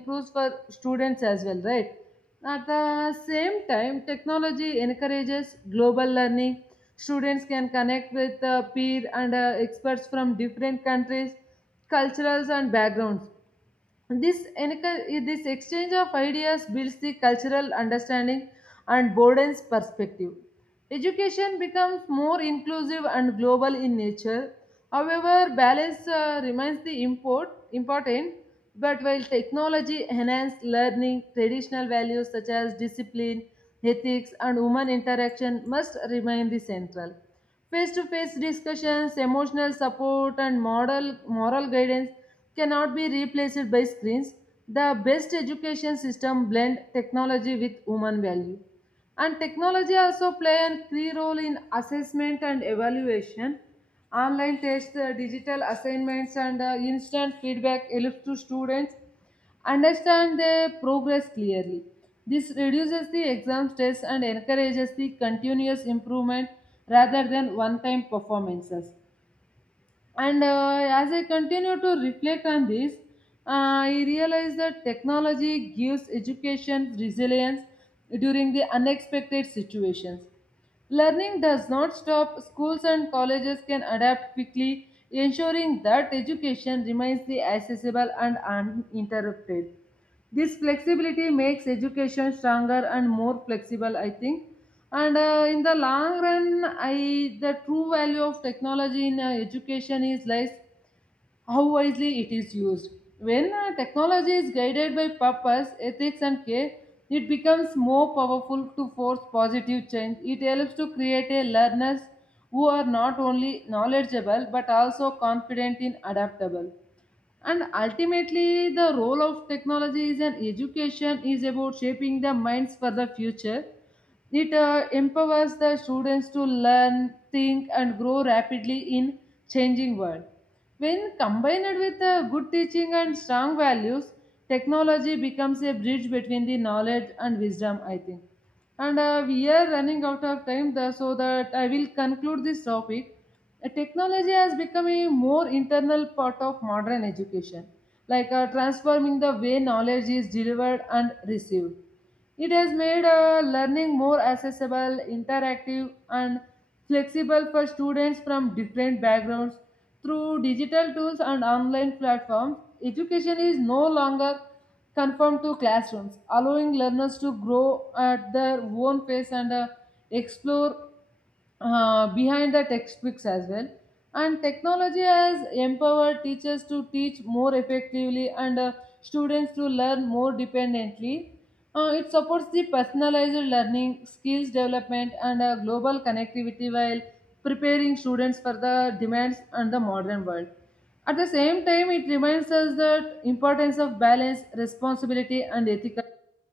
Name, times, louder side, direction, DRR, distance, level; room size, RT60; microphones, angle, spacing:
voice 1, 0.0-1.9 2.4-6.6 7.0-11.3 11.9-13.3 14.1-18.5 18.9-20.4 20.9-24.5 24.9-28.3 28.8-33.4 33.8-37.1 37.7-42.1 42.6-44.3 44.7-48.6 49.2-53.6 54.1-58.9 59.6-61.8 62.3-66.5 66.9-68.8 70.2-72.9 73.5-77.6 78.1-80.2 80.9-84.8 85.1-89.7 90.3-94.4 94.9-100.5 101.5-102.9 103.2-106.7 107.1-112.0 112.5-116.7 117.4-123.6 124.3-129.1 129.5-130.2 130.8-134.0 134.5-138.2 138.8-143.0 143.6-147.7 148.1-151.7 152.4-156.4 156.9-159.5 160.0-162.6 162.8-164.4 165.0-169.7 170.1-170.8 171.6-173.7 174.1-178.8 179.1-181.2 181.7-184.0 184.2-187.0 187.4-190.5 191.1-196.0, left 1 dB, 5° left, 13 dB, 0.3 m, -25 dB
12.5 x 6.8 x 3.6 m, 0.81 s
head